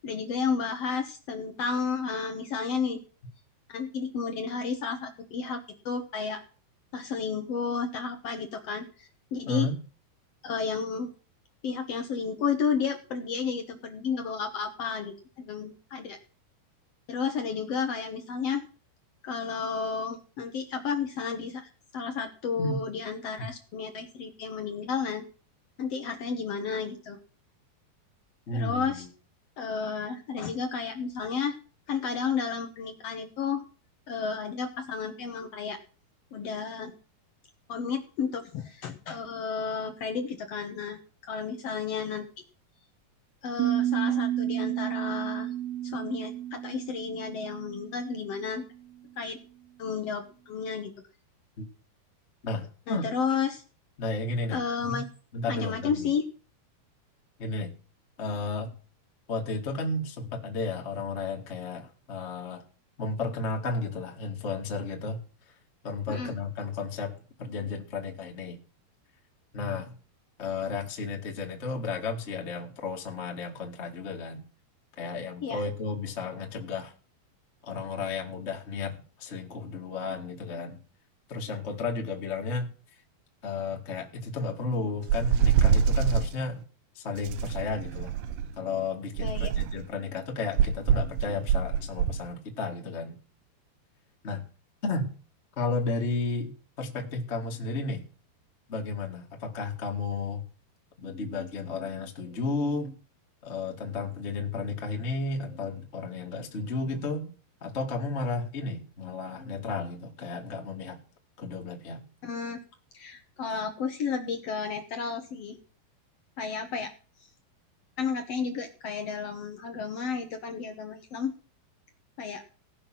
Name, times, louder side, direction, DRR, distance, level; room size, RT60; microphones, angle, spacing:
voice 1, 0.0-3.0 3.7-5.6 5.8-6.4 6.9-9.7 10.4-11.1 11.6-16.2 17.1-18.6 19.2-25.3 25.8-27.2 28.5-29.1 29.6-31.5 31.9-33.6 34.1-35.8 36.3-36.9 37.7-42.2 43.4-45.5 45.8-48.6 49.2-49.4 49.8-50.9 52.9-53.6 54.5-55.0 55.5-56.2 66.1-66.3 75.4-75.6 89.2-89.5 112.2-112.6 112.9-115.6 116.4-116.9 118.0-121.3 122.2-122.4, left 6 dB, 75° left, 6 dB, 1.4 m, -32 dB
voice 2, 9.5-9.8 22.6-22.8 28.5-29.1 51.6-51.7 52.4-53.1 54.0-55.0 55.3-56.1 57.4-57.7 58.2-58.7 59.3-62.6 63.0-65.2 65.8-68.6 69.5-69.9 70.4-74.4 75.0-76.9 77.6-80.8 81.3-82.7 83.4-86.6 86.9-88.2 88.6-93.2 94.2-94.4 94.8-95.1 95.6-98.0 98.7-100.5 101.0-102.9 103.4-107.3 107.6-111.0 111.4-112.0, left 3 dB, 30° left, 1 dB, 1.3 m, -33 dB
sound 1, 43.6-48.5, right 13 dB, 45° right, 1.7 m, -31 dB
sound 2, 85.1-86.3 87.2-88.5 89.1-89.8 90.6-92.2, right 7 dB, 75° right, 2.3 m, -24 dB
17.0 x 5.9 x 7.5 m, 0.37 s
omnidirectional pair, 4.7 m